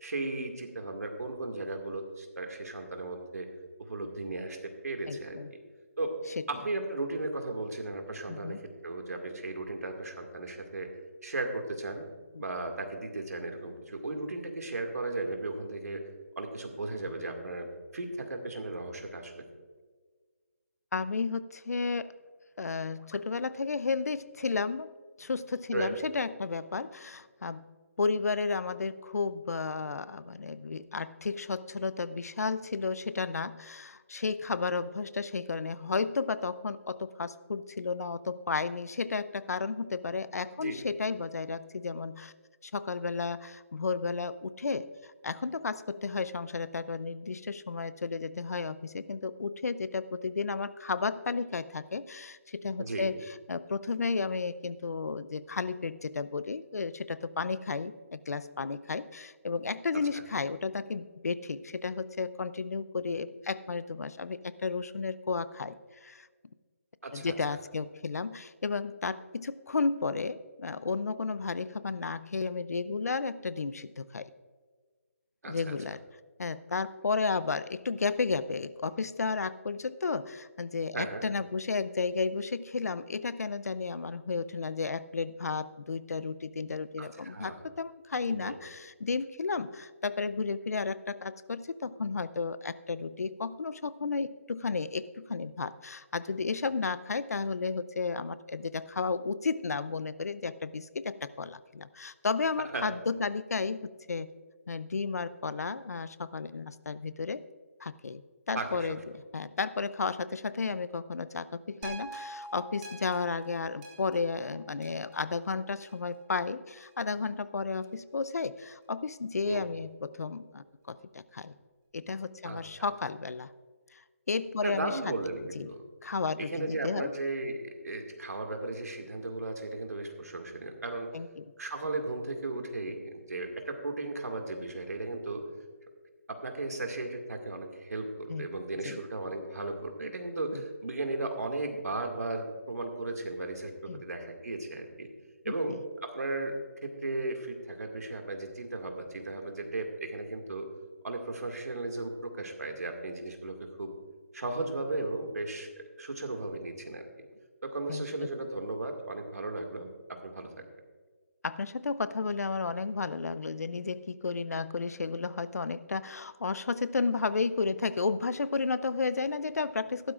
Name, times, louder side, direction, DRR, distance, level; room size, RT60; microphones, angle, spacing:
voice 1, 0.0-3.5 3.8-5.6 6.0-6.2 6.5-10.9 11.2-12.1 12.4-16.0 16.4-17.7 17.9-19.4 25.7-25.9 40.6-40.8 52.8-53.1 60.1-60.2 67.0-67.3 75.4-75.8 80.9-81.3 87.0-87.6 88.4-88.5 102.7-102.8 108.5-108.9 119.4-119.6 122.4-122.6 124.6-125.8 126.4-131.1 131.6-135.4 136.3-145.1 145.4-150.7 151.0-153.9 154.3-157.3 157.6-160.6, right 2 dB, 85° right, 3 dB, 2.1 m, -36 dB
voice 2, 5.1-5.5 6.4-6.5 8.3-8.6 20.9-22.1 22.6-24.9 25.2-27.7 28.0-42.3 42.6-44.9 45.2-53.2 53.5-66.3 67.1-74.3 75.4-76.0 76.4-104.3 104.7-107.4 107.8-121.5 121.9-123.5 123.9-124.0 124.3-125.0 125.5-125.7 126.0-127.1 131.1-131.4 138.3-138.4 138.8-139.0 140.5-140.6 143.9-144.0 145.5-145.8 157.9-158.1 161.4-170.1, left 4 dB, 80° left, 15 dB, 0.6 m, -33 dB
sound 1, 111.8-116.2 116.8-116.9, right 3 dB, 10° right, 1.3 m, -47 dB
15.0 x 12.0 x 2.5 m, 1.5 s
hypercardioid pair, 170°, 8 cm